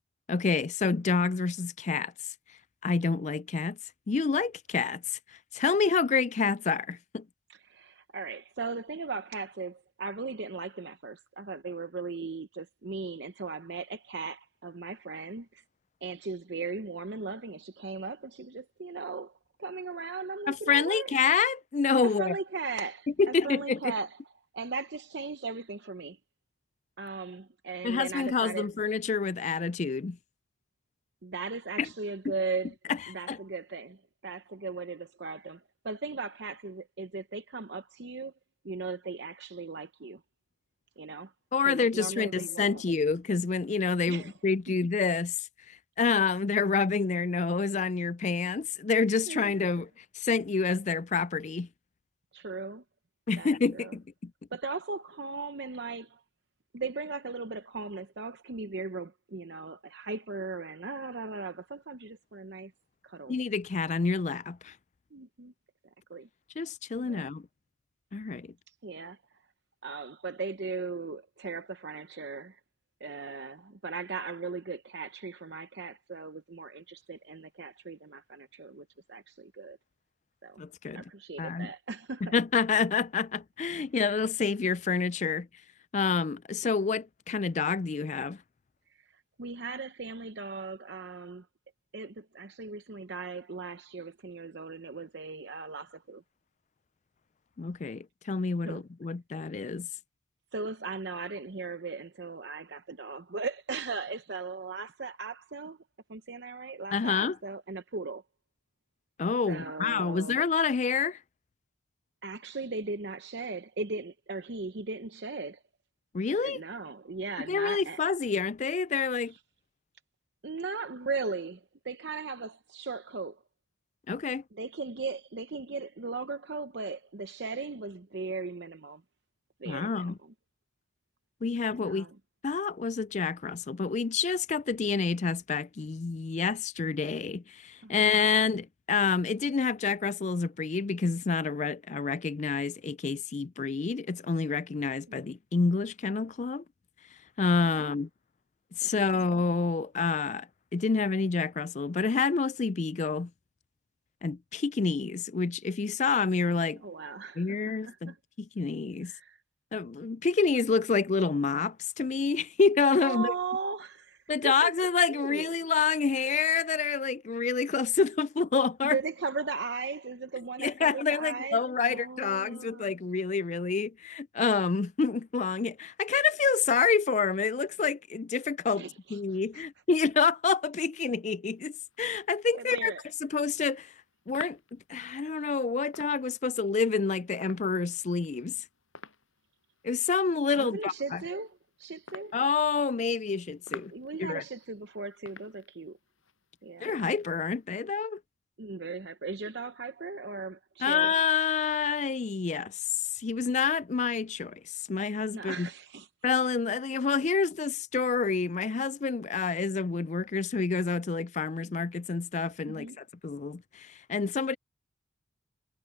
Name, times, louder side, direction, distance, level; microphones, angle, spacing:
voice 1, 0.3-2.1 2.8-3.8 4.1-5.2 5.5-7.3 20.5-22.4 23.2-23.9 27.8-30.2 31.8-31.9 33.3-33.4 41.5-49.9 50.1-51.7 53.3-54.3 63.3-64.7 66.6-67.4 68.1-68.5 80.6-81.0 81.4-81.7 82.2-85.5 85.9-88.4 97.6-99.9 106.9-107.4 109.2-111.2 116.1-116.6 117.4-119.3 124.1-124.4 129.7-130.2 131.4-132.1 132.4-146.6 147.4-148.1 148.8-150.5 150.7-153.3 154.2-156.8 157.4-159.1 159.7-163.3 164.3-169.0 170.6-178.8 179.1-182.9 183.2-183.9 184.3-184.6 184.9-188.6 189.8-191.2 192.3-193.9 194.2-194.4 196.8-198.2 200.8-202.8 203.1-205.7 206.2-214.6, left 5 dB, 35° left, 0.3 m, -28 dB
voice 2, 7.5-15.6 16.0-19.3 19.6-21.1 22.0-24.2 24.5-26.2 27.0-28.7 31.2-32.7 33.1-38.3 38.6-40.2 41.0-41.3 41.6-42.8 44.1-44.3 49.3-49.4 52.3-52.8 53.4-53.9 54.5-56.2 56.7-62.7 63.0-63.3 65.1-65.5 66.1-66.3 67.0-67.3 68.8-69.2 69.8-72.6 73.0-79.8 80.4-80.6 80.9-82.4 89.1-91.5 91.9-96.2 98.6-98.8 100.5-105.8 106.1-108.2 109.5-110.4 112.2-115.6 116.4-118.0 120.4-123.4 124.5-129.0 129.6-130.3 131.7-132.2 137.8-138.1 144.9-145.2 147.6-147.9 148.8-149.3 156.8-158.2 159.0-159.4 163.0-164.7 165.1-165.5 168.8-172.9 178.8-179.6 182.5-183.0 190.6-192.3 193.7-196.0 196.6-197.0 197.7-197.8 198.6-201.1 205.3-206.1 212.7-213.0, right 4 dB, 55° right, 0.7 m, -37 dB
sound 1, 181.6-197.6, left 4 dB, 90° left, 7.3 m, -51 dB
head